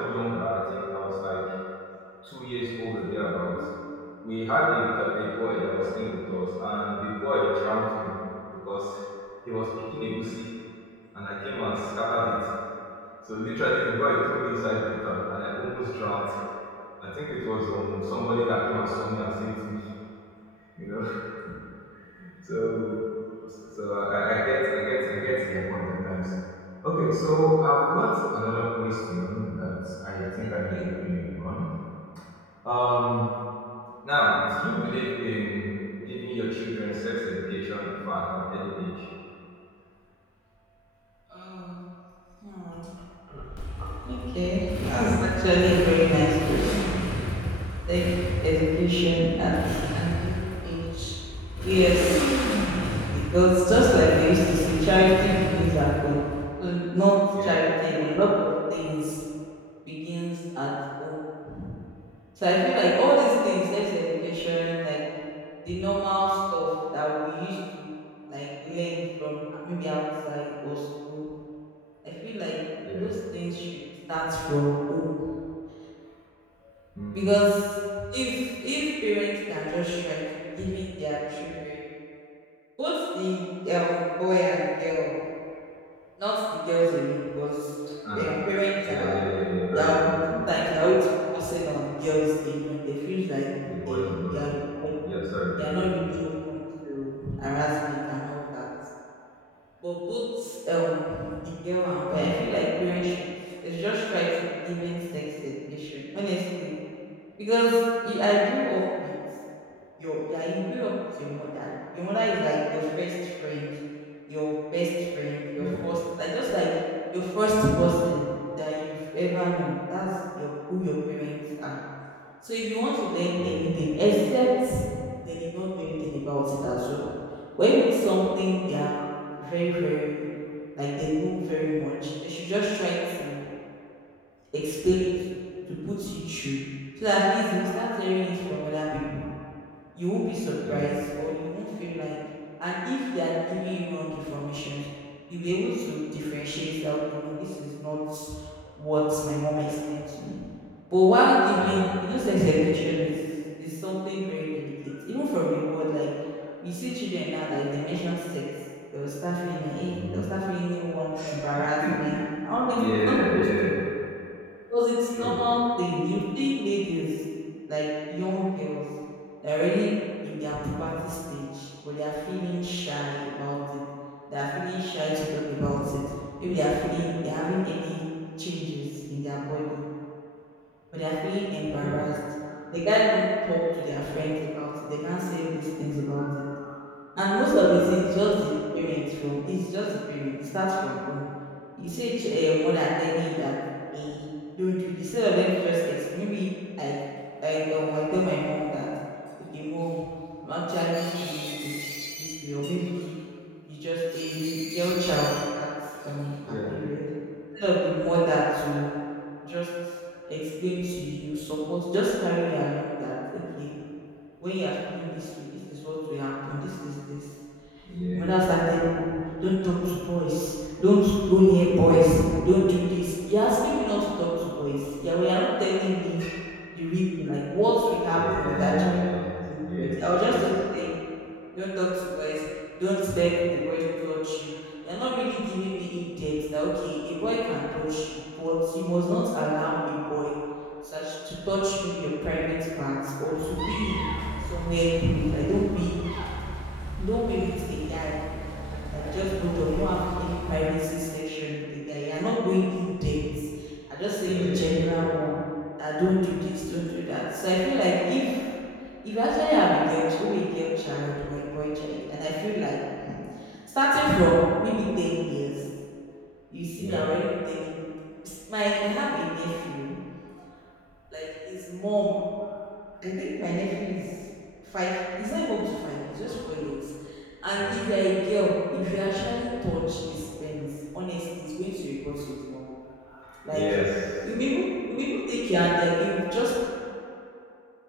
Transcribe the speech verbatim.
young lad, I think I was like two years old or thereabouts. We had a, gu- a boy that was staying with us, and the boy drowned me because he was picking a goosey, and I came and scattered it. So literally, the boy threw me inside water, and I almost drowned. I think it was um somebody that came and saw me and saved me. You know. So so I, I get I get I get your point at times. Okay, so I've got another question that I think I need your opinion on. Um, Now, do you believe in giving your children sex education for at an early age? Hmm. Okay, that's actually a very nice question. Sex education at an early age. Yes, because just like they used to say, charity begins at home. So not Yeah, charity alone, a lot of things begins at home. So I feel like all these things, sex education, like the normal stuff that we used to like learn from uh, maybe outside or school, I feel like yeah. those things should start from home. Mm, Because if if parents can just try to giving their children, both the um boy and girl, not the girls alone, because uh, um, parents yeah, are, yeah, yeah, yeah. they Right. are sometimes they're always focusing on girls alone. They feel like The boys they they alone. are like Yeah, sorry. they are not really open to harassment and all that. But both um the girl and boy, I feel like parents should they should just try to be giving sex education. Honestly, because you, I grew up with your yeah, you grew up with your mother. Your mother is like your first friend, your best friend, your Yeah. first like just like your first person that you've ever known. That's your who your parents are. So if you want to learn Yeah. anything, except they did not know anything about it as well, but if it's something they are very, very like they know very much, they should just try to explain it to you, to put you through. So that at least if you start hearing it from other people, you won't be Yeah. surprised or you won't feel like, and if they are giving you wrong information, you'll be able to differentiate that okay, no, this is not what my mom explained to me. But while Yeah. giving, you know, sex education is is something very delicate. Even from a word like you see children now, like they mention sex, they'll start feeling like, hey, they'll start feeling one embarrassment. All things it's not Yeah. supposed to Yeah. be because it's True. normal thing. You see ladies like young girls, they're already in their puberty stage, but they are feeling shy about it. They are feeling shy to talk about it. Maybe they are feeling they're having any changes in their body, but they are feeling Yeah. embarrassed. They can't even talk to their friends about it. They can't say all these things about it. And most of the things just the parents from it's just the parents. It starts from home. You say ch- a mother telling you that hey, don't do this. Instead of them to just explain, maybe I I um, I tell my mom that okay, mom, I'm actually feeling this this way, or maybe it's just a girl child that's on her Yeah. period. Instead of the mother to just explain to you, support, just carry you along that okay, when you are feeling this way, this is what will happen, this is this. The Yeah. mother started, oh, don't talk to boys, don't go near boys, don't do this. You're asking me not to talk to boys. Yeah, we are not telling me the reason, like what will happen is actually Yeah. to boys. I was just Yes. saying, don't talk to boys, don't let the boys touch you. You're not really giving me in depth that okay, a boy can touch you, but you must not allow a boy such to touch maybe your private parts or to be somewhere close. Like don't be don't be with a guy. Like just both of you don't have any privacy section with the guy. You're not going in depth. I just saying the Yeah. general one that don't do this, don't do that. So I feel like if if you actually have a girl, ch- oh, a girl child or a boy child, and I feel like starting from maybe ten years, you see me Yeah. already telling my I have a nephew, like his mom. I think my nephew is five. He's not even up to five. He's just four years. And if you're a girl, if you actually touch his penis, honestly, he's going to report to his mom. Like Yes. you people, you people take your hand, like you just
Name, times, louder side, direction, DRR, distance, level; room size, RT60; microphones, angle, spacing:
voice 1, 0.0-1.4 2.2-3.7 4.2-8.1 8.6-9.0 9.5-10.5 11.1-12.5 13.2-16.4 17.0-19.9 20.8-21.5 21.9-23.1 23.4-26.3 26.8-31.7 32.6-33.3 34.0-35.7 36.1-39.1 47.4-47.6 57.3-57.5 72.8-73.1 77.0-77.4 88.0-88.3 88.9-90.1 93.7-94.5 95.0-96.1 102.1-102.3 115.5-115.8 123.4-123.6 137.7-137.8 139.2-139.3 140.6-140.8 142.2-142.3 151.6-151.9 154.9-155.0 159.8-160.3 161.1-162.2 162.7-163.8 165.2-165.4 181.8-182.0 182.5-182.6 186.1-186.8 187.7-187.9 200.6-200.7 206.4-206.8 209.4-209.5 217.8-218.3 226.2-226.3 228.1-229.3 229.7-230.4 254.2-254.9 266.8-267.0 270.3-270.4 272.5-272.6 274.4-274.5 276.3-276.5 277.6-277.8 282.2-282.3 283.1-284.3, equal, 10° left, -11 dB, 0.5 m, -28 dB
voice 2, 30.4-31.0 36.0-36.1 41.3-41.8 42.4-42.9 43.3-43.4 43.8-46.8 47.9-48.1 48.4-51.2 51.6-52.2 52.7-56.2 56.6-59.2 59.9-60.7 61.0-61.7 62.4-65.0 65.6-67.9 68.3-71.2 72.0-72.6 73.0-73.8 74.1-75.1 77.1-77.7 78.1-81.8 82.8-85.2 86.2-87.7 88.1-89.2 89.7-93.5 93.8-95.0 95.6-98.6 99.8-103.3 103.6-106.7 107.4-109.1 110.0-113.7 114.3-116.7 117.1-118.2 118.5-121.8 122.4-124.8 125.2-127.0 127.6-129.0 129.4-130.3 130.7-133.4 134.5-135.3 135.7-136.6 137.0-139.3 140.0-142.2 142.6-144.9 145.3-148.5 148.8-150.4 150.9-153.2 153.6-156.1 156.6-158.4 158.9-162.2 162.4-163.4 164.7-167.1 167.7-168.8 169.4-169.9 170.2-173.8 174.3-176.0 176.4-178.0 178.4-179.8 180.9-182.2 182.7-186.4 187.1-191.2 191.8-193.5 193.9-194.3 194.5-196.5 196.8-197.0 197.4-198.9 199.5-200.1 200.4-201.7 202.2-203.1 203.7-205.7 206.0-207.0 207.5-208.9 209.4-209.7 210.3-213.1 213.6-213.7 214.4-217.2 217.8-217.9 218.1-226.2 226.7-229.2 229.5-230.9 231.5-232.4 232.8-240.3 240.9-244.0 244.4-246.0 247.0-248.2 248.9-253.2 253.6-255.4 255.8-258.5 259.0-262.8 263.1-265.5 266.5-267.9 268.2-269.9 271.1-272.1 273.0-274.1 274.6-280.7 280.9-282.6 283.4-283.6 284.2-286.7, equal, 20° right, -9 dB, 0.8 m, -26 dB
Motorcycle, 43.6-56.4, equal, 85° left, 1.0 m, -29 dB
sound 1, 197.2-197.3 197.9-198.4 199.3-199.4 199.8-200.0 200.7-202.3 202.6-203.2 204.1-205.4 205.9-206.4, left 1 dB, 60° left, 1.2 m, -39 dB
sound 2, 243.3-250.6, right 1 dB, 70° right, 0.6 m, -34 dB
5.0 x 2.4 x 2.4 m, 2.6 s
head